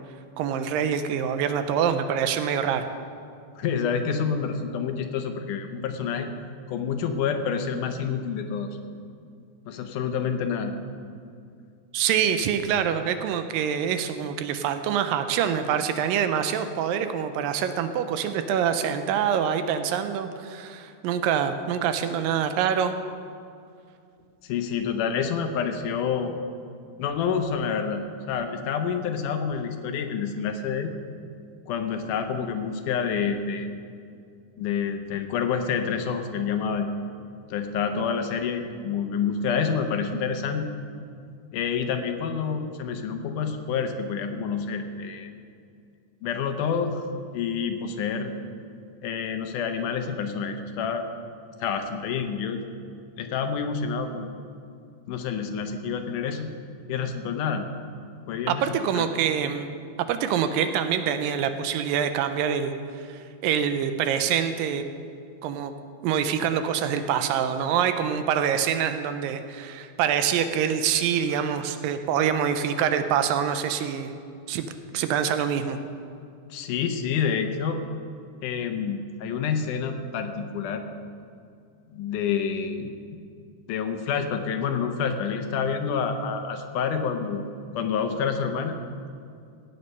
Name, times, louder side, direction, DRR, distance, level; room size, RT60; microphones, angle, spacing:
voice 1, 0.4-2.9 11.9-22.9 58.5-59.7 60.1-64.8 65.4-65.7 66.0-74.1 74.5-74.7 74.9-75.8, right 8 dB, 80° right, 9 dB, 2.3 m, -25 dB
voice 2, 3.6-6.3 6.7-8.7 9.7-10.7 24.4-26.4 27.0-30.9 31.7-33.7 34.6-36.9 37.5-40.7 41.5-45.3 46.2-47.0 47.3-48.3 49.0-51.1 51.6-52.6 53.2-54.3 55.1-56.5 56.9-57.7 58.3-58.7 58.9-59.1 76.5-77.8 78.4-80.8 81.9-82.9 83.7-87.4 87.8-88.7, left 6 dB, 75° left, 6 dB, 2.0 m, -28 dB
16.0 x 8.4 x 5.5 m, 2.4 s
omnidirectional pair, 4.2 m